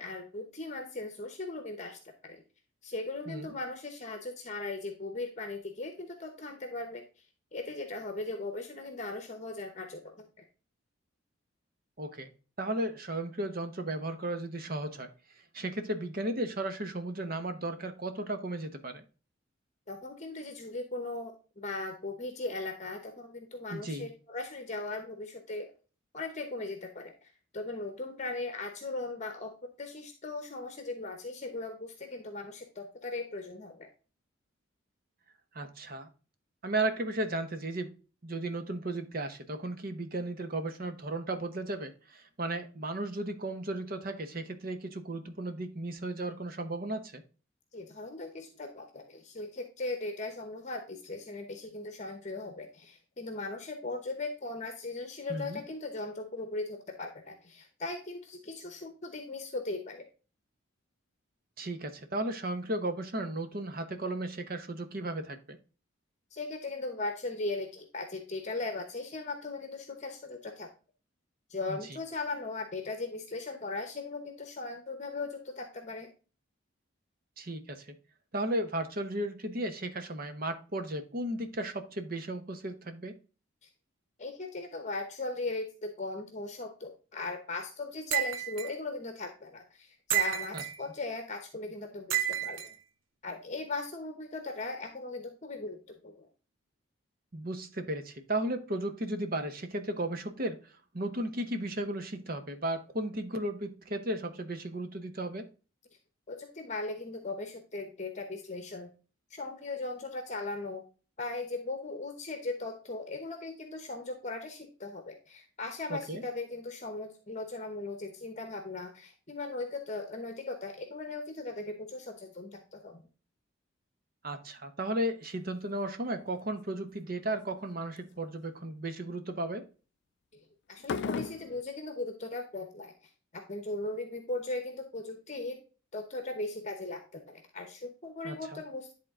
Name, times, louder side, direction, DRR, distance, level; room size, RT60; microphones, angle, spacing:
voice 1, 0.0-2.4 2.8-7.0 7.5-10.2 19.9-25.7 26.1-29.5 29.8-33.9 47.7-60.1 66.3-70.7 71.5-76.1 84.2-92.7 93.2-96.3 106.3-108.9 109.3-110.8 111.2-123.0 130.7-132.9 133.3-135.6 135.9-138.9, left 2 dB, 35° left, 5 dB, 0.9 m, -38 dB
voice 2, 12.0-12.3 12.6-15.1 15.5-19.0 23.7-24.1 35.5-36.1 36.6-37.9 38.2-47.2 55.3-55.6 61.6-65.6 71.7-71.8 77.4-77.9 78.3-83.1 90.5-90.6 97.3-105.5 115.9-116.2 124.2-129.6 138.2-138.6, right 1 dB, 45° right, 8 dB, 1.0 m, -35 dB
sound 1, 88.1-88.7 90.1-90.8 92.1-92.7, right 11 dB, 70° right, 0.7 m, -30 dB
sound 2, 125.3-125.7 126.0-126.6 127.1-127.5 128.0-128.2 130.8-131.6, left 6 dB, 55° left, 0.3 m, -37 dB
10.5 x 3.7 x 3.6 m, 0.35 s
head